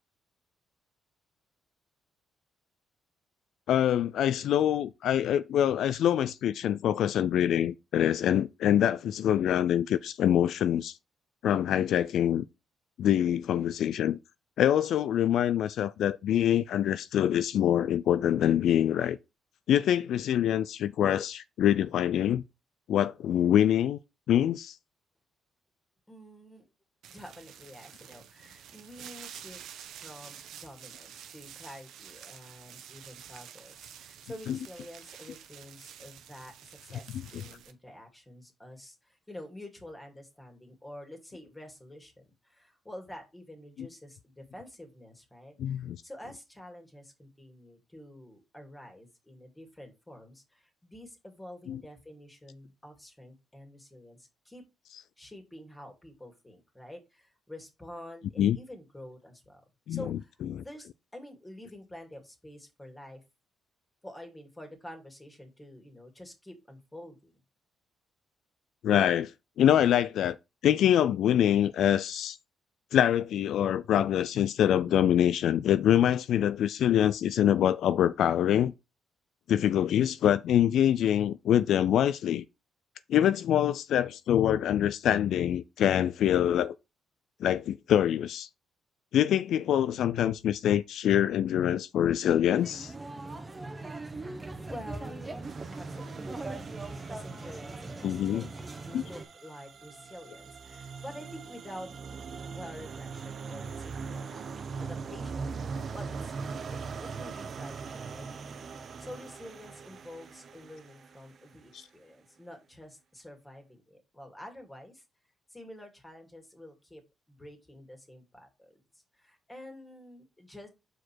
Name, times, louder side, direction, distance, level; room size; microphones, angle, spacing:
voice 1, 3.7-11.0 11.4-12.4 13.0-14.2 14.6-19.2 19.7-22.4 22.9-24.0 24.3-24.8 34.5-34.6 43.8-43.9 45.6-46.0 51.7-51.8 58.4-58.6 59.9-60.2 60.5-60.6 68.8-70.4 70.6-72.4 72.9-78.7 79.5-82.4 83.1-86.7 87.4-88.5 89.1-92.9 98.0-98.5 98.9-99.0 111.7-111.8, left 10 dB, 75° left, 0.3 m, -25 dB
voice 2, 26.1-26.6 27.1-54.6 55.2-59.6 59.9-60.3 60.6-63.2 64.0-67.3 94.6-96.7 97.1-102.2 102.4-106.3 107.0-108.6 109.0-115.0 115.5-117.0 117.3-118.8 119.1-120.7, left 1 dB, 15° left, 2.4 m, -48 dB
sound 1, 27.0-37.7, right 9 dB, 80° right, 0.9 m, -49 dB
sound 2, 92.5-99.2, right 2 dB, 20° right, 1.1 m, -40 dB
sound 3, 95.4-111.6, right 5 dB, 50° right, 0.9 m, -41 dB
6.5 x 4.6 x 4.5 m
cardioid pair, 90°, 0 cm